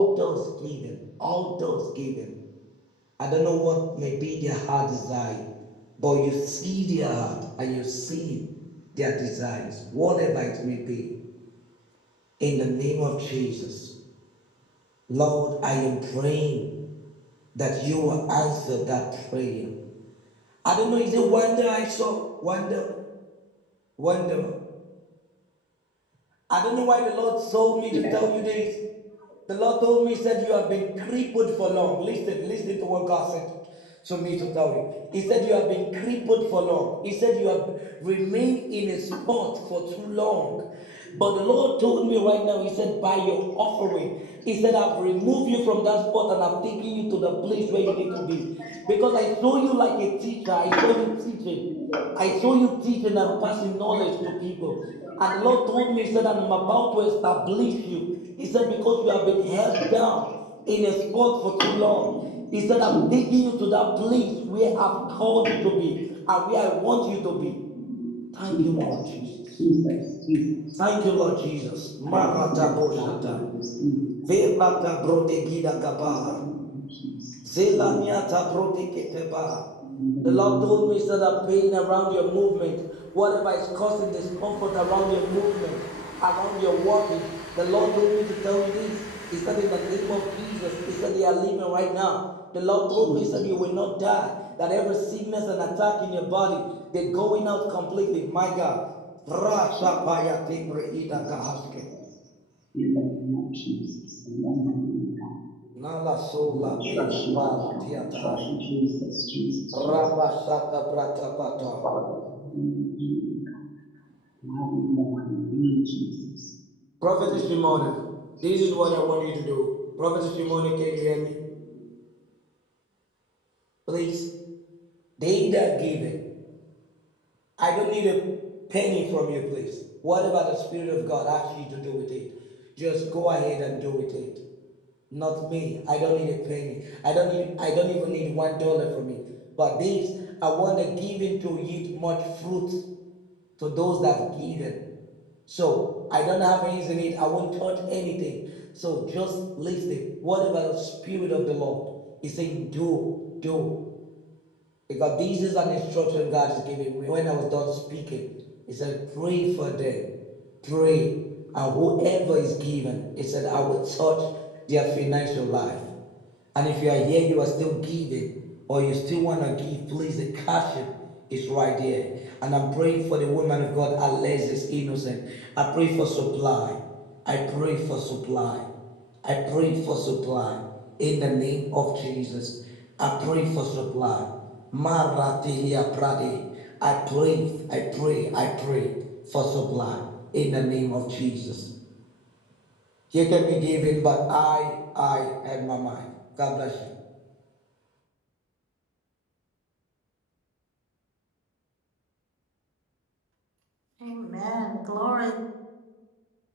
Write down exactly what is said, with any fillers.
Thanksgiving, all Thanksgiving. I don't know what may be their heart desire, but you see their heart and you see their desires, whatever it may be. In the name of Jesus, Lord, I am praying that you will answer that prayer. I don't know, is it wonder I saw? Wonder? Wonder. I don't know why the Lord told me to tell you this. The Lord told me, he said, you have been crippled for long. Listen, listen to what God said to me to tell you. He said, you have been crippled for long. He said, you have remained in a spot for too long. But the Lord told me right now, he said, by your offering, he said, I've removed you from that spot and I've taken you to the place where you need to be. Because I saw you like a teacher. I saw you teaching. I saw you teaching and passing knowledge to people. And the Lord told me, he said, I'm about to establish you. He said, because you have been held down in a spot for too long. He said, I'm taking you to that place where I've called you to be and where I want you to be. Thank you, Lord Jesus. Jesus, Jesus. Thank you, Lord Jesus. Marata boshata. Velata brotegida gaba. Zelamiata broteketeba. The Lord told me, he said, I'm pain around your movement. Whatever is causing discomfort around your movement, around your walking. The Lord told me to tell you this. He said, in the name of Jesus, he said, they are living right now. The Lord told me, he said, you will not die. That every sickness and attack in your body, they're going out completely. My God. In the name of Jesus. Jesus, Jesus. Rabasata Bratabata. Jesus. Prophetess Shimona, this is what I want you to do. Prophetess Shimona, can you hear me? Please, they that give it. I don't need a penny from you, please. Whatever the Spirit of God asks you to do with it, just go ahead and do with it. Not me. I don't need a penny. I don't need. I don't even need one dollar from you. But this, I want to give it to yield much fruit to those that have given. So I don't have anything in it. I won't touch anything. So just listen. Whatever the Spirit of the Lord is saying, do, do. Because this is an instruction God is giving me. When I was done speaking, he said, pray for them. Pray. And whoever is given, he said, I will touch their financial life. And if you are here, you are still giving, or you still want to give, please, the cash is right there. And I'm praying for the woman of God, Alexis Innocent. I pray for supply. I pray for supply. I pray for supply. In the name of Jesus, I pray for supply. Maratilia Prade. I pray, I pray, I pray for supply. In the name of Jesus. You can be given, but I, I had my mind. God bless you. Amen. Glory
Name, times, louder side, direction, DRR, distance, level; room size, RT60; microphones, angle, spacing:
voice 1, 0.0-2.3 3.2-5.4 6.0-8.4 8.9-11.1 12.4-13.9 15.1-16.7 17.5-19.7 20.6-22.8 24.0-24.5 26.5-28.8 29.5-33.4 33.8-34.8 35.1-50.9 51.3-51.6 52.2-54.7 55.2-58.1 58.4-60.2 60.7-62.0 62.5-65.9 66.3-67.5 68.4-69.0 69.4-69.6 70.8-73.4 74.3-76.4 77.5-79.7 80.2-85.8 86.2-87.3 87.6-89.0 89.3-92.2 92.5-94.3 94.6-96.6 96.9-98.8 99.3-101.6 105.8-108.4 109.7-111.8 117.0-117.9 118.4-119.7 120.0-121.4 123.9-124.2 125.2-126.2 127.6-128.2 128.7-129.8 130.0-132.2 132.8-134.3 135.1-139.2 139.6-140.1 140.4-142.8 143.6-144.8 145.5-145.8 146.1-151.8 152.2-153.1 153.4-153.7 154.9-158.2 158.7-160.0 160.6-161.1 161.5-164.3 164.7-165.8 166.5-168.3 168.7-170.9 171.3-176.8 177.3-178.6 179.2-180.6 181.0-182.5 183.0-184.2 184.7-188.9 189.3-190.0 190.3-191.7 193.1-196.0 196.4-196.9, right 1 dB, 20° right, -3 dB, 0.4 m, -24 dB
voice 2, 47.9-48.9 50.7-51.1 51.6-52.4 53.2-53.4 54.2-54.3 54.7-55.4 56.1-56.2 59.7-59.9 60.6-60.7 61.6-63.1 64.6-64.7 65.0-65.9 67.3-70.6 72.0-72.6 72.9-74.3 76.0-78.1 79.8-80.8 85.9-86.2 92.9-93.4 99.7-99.9 101.1-102.0 102.7-105.4 105.7-105.8 106.4-110.0 111.5-113.4 114.4-116.5 117.2-117.4 117.7-117.9 119.9-120.0 120.4-120.5 121.6-121.9, right 1 dB, 10° left, -2 dB, 0.7 m, -29 dB
Train, 81.3-91.1, left 1 dB, 50° left, 1.4 m, -41 dB
voice 3, 204.0-205.4, right 2 dB, 80° right, 3 dB, 0.6 m, -28 dB
6.5 x 2.4 x 2.9 m, 1.2 s
head